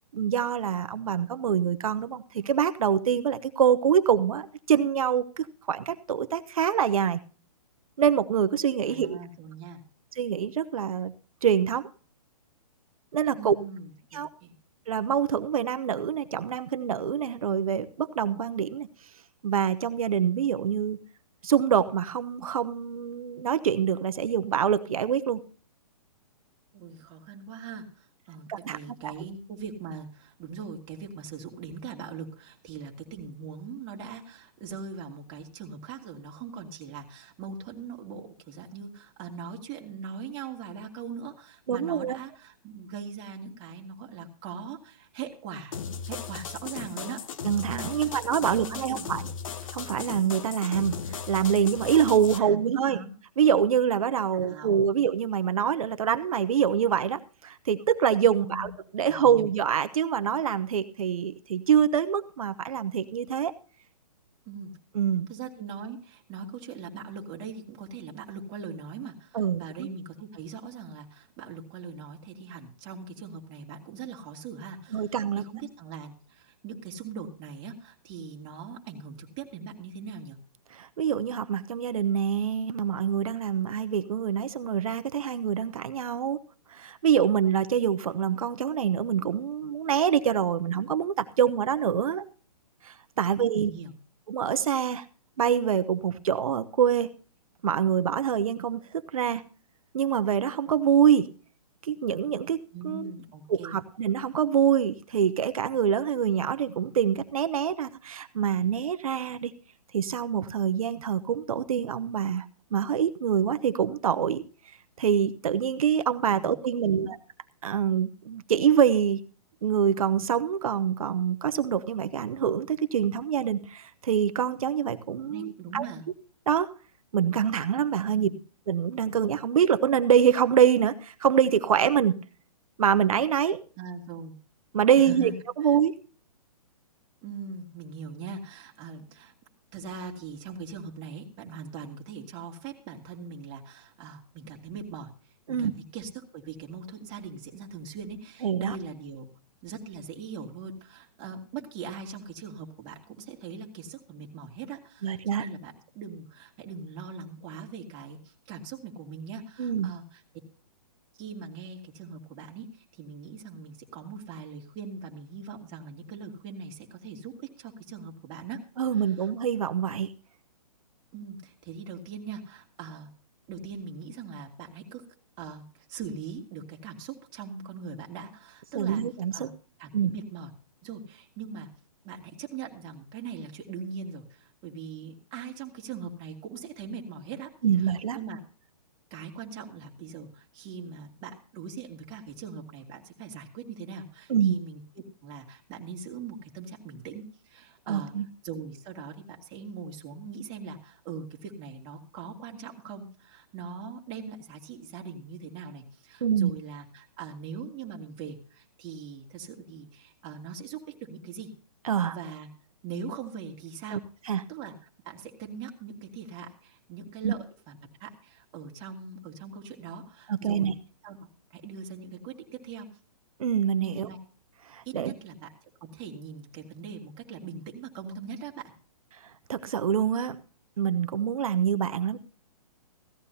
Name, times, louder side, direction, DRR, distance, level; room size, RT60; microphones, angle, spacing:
voice 1, 0.1-7.2 8.0-9.2 10.2-11.1 11.4-11.9 13.1-13.5 14.1-14.3 14.9-18.9 19.4-21.0 21.4-25.4 28.5-28.8 29.0-29.1 41.7-42.2 47.4-49.2 49.7-51.0 51.3-53.0 53.4-63.5 64.9-65.3 69.3-69.9 74.9-75.4 80.7-86.4 86.7-92.2 92.8-93.7 94.3-95.0 95.4-97.1 97.6-98.8 99.1-99.4 99.9-101.3 101.8-102.6 102.8-103.1 103.5-109.5 109.9-112.5 112.7-114.4 115.0-117.2 117.6-119.2 119.6-125.9 126.5-126.7 127.1-128.3 128.7-132.2 132.8-133.6 134.7-135.3 135.6-135.9 145.5-145.7 148.4-148.8 155.0-155.5 159.6-159.9 168.8-170.1 178.7-179.5 179.9-180.1 187.6-188.2 194.3-194.6 197.9-198.3 206.2-206.5 211.8-212.2 213.9-214.0 214.3-214.4 217.2-217.3 220.3-220.7 223.4-224.1 224.7-225.1 229.5-230.4 230.8-232.2, right 8 dB, 65° right, 11 dB, 1.0 m, -25 dB
voice 2, 8.9-9.8 13.4-14.5 26.7-45.8 46.1-47.2 47.7-49.3 52.4-53.1 54.3-54.8 58.4-58.7 59.1-59.5 64.5-64.7 65.3-80.4 93.3-93.9 102.7-103.8 116.3-117.1 125.3-126.1 128.1-128.4 133.8-134.3 135.0-135.3 137.2-139.3 139.7-145.1 145.5-149.3 149.6-160.2 161.2-168.6 169.0-169.3 171.1-173.1 173.5-175.0 175.4-179.0 179.3-179.5 179.8-180.5 180.8-181.7 182.0-187.5 188.1-188.4 189.1-198.1 198.4-211.5 212.1-212.5 212.8-214.0 214.5-214.7 215.0-220.7 221.0-221.2 221.5-222.9 223.8-224.2 224.9-225.5 225.8-228.7, right 6 dB, 25° right, 1 dB, 2.5 m, -41 dB
sound 1, 45.7-52.4, left 7 dB, 60° left, 1.2 m, -37 dB
16.5 x 14.0 x 2.8 m, 0.39 s
hypercardioid pair, 145°, 20 cm